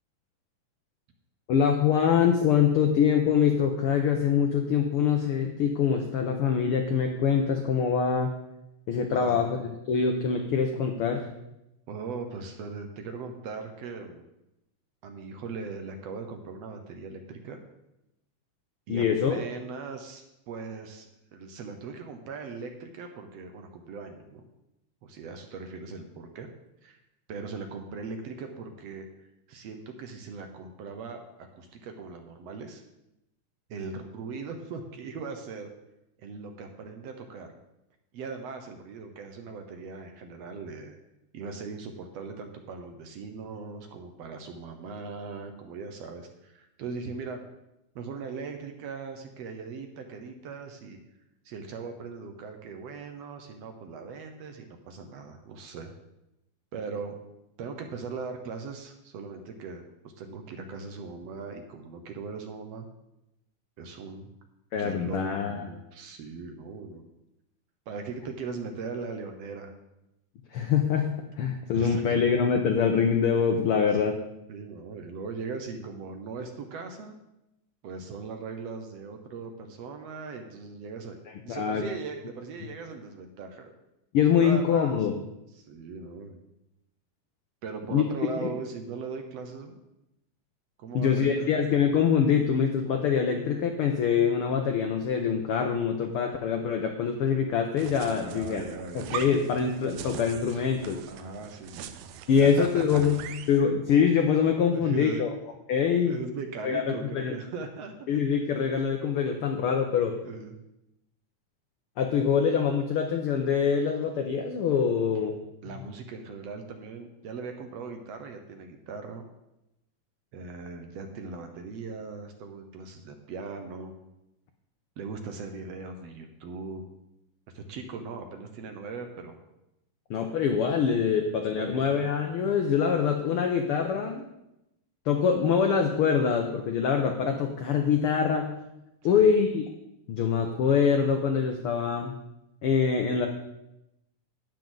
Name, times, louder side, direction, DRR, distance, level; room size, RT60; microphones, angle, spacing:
voice 1, 1.5-8.3 8.9-11.3 18.9-19.3 64.7-65.7 70.5-74.2 81.5-81.8 84.1-85.2 87.9-88.0 88.4-88.5 90.9-98.6 98.9-101.0 102.3-103.2 103.5-105.3 105.7-106.2 106.6-107.3 108.1-110.2 112.0-115.4 130.1-134.2 135.1-138.5 139.0-139.6 140.1-142.1 142.6-143.3, left 7 dB, 85° left, 4 dB, 1.2 m, -24 dB
voice 2, 9.1-9.5 11.9-14.2 15.0-17.6 18.9-24.4 25.0-26.5 26.8-27.0 27.3-31.2 31.6-32.8 33.7-35.7 36.2-37.5 38.1-41.0 41.3-47.4 48.0-51.0 51.5-55.9 56.7-57.2 57.6-62.9 63.8-64.3 64.8-67.1 67.9-69.7 71.7-72.2 73.9-74.0 74.5-77.2 77.8-81.2 81.4-83.7 84.3-85.0 85.5-86.4 87.6-89.8 90.8-91.5 98.2-99.1 101.1-102.0 102.4-103.3 104.7-105.3 106.0-108.2 110.2-110.6 115.6-119.2 120.3-123.9 125.0-126.9 127.5-129.4 131.6-132.0 139.0-139.3, right 4 dB, 65° right, 5 dB, 1.8 m, -39 dB
sound 1, 97.8-103.6, right 9 dB, 90° right, 1.4 m, -41 dB
12.0 x 9.2 x 3.9 m, 0.88 s
omnidirectional pair, 3.5 m